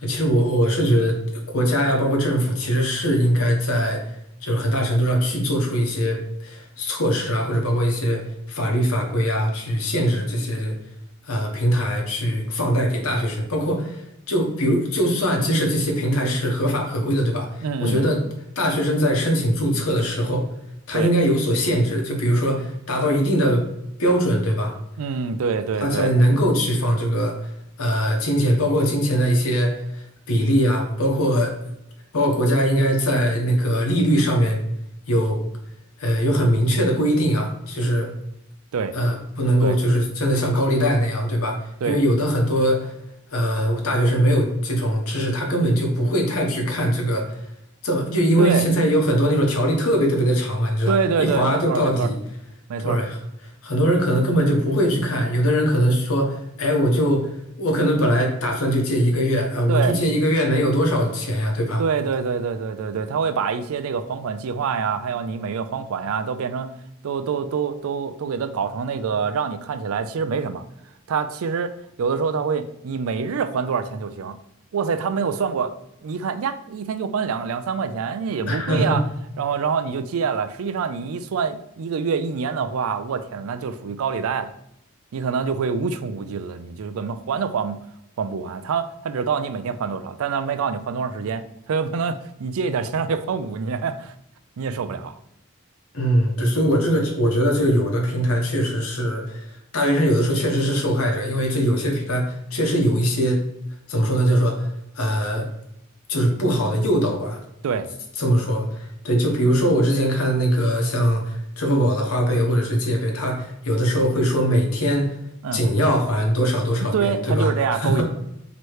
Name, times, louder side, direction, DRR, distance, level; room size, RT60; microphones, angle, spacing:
voice 1, 0.0-1.2 1.5-4.2 4.4-8.2 8.5-10.7 11.2-18.2 18.6-20.5 20.9-23.6 24.0-24.8 25.8-27.5 27.8-31.6 32.1-34.6 35.1-35.4 36.0-38.1 38.9-42.9 43.3-47.5 47.8-50.9 51.2-52.2 52.8-53.2 53.6-57.3 57.6-61.8 78.5-79.0 95.9-103.4 103.9-104.7 104.9-105.5 106.1-107.4 108.2-115.2 115.5-118.0, equal, 90° left, 1 dB, 1.0 m, -21 dB
voice 2, 17.6-18.1 20.9-21.1 25.0-26.1 38.7-38.9 39.6-39.8 41.8-42.0 48.4-48.7 50.9-52.1 52.7-53.0 59.7-60.0 61.8-66.7 67.0-70.6 71.1-71.7 72.0-74.4 74.7-75.7 76.0-79.0 79.4-84.5 85.1-87.8 88.2-94.1 94.6-95.2 107.6-107.9 115.4-115.6 116.9-118.0, right 6 dB, 80° right, 10 dB, 0.4 m, -25 dB
3.1 x 3.0 x 4.5 m, 0.81 s
head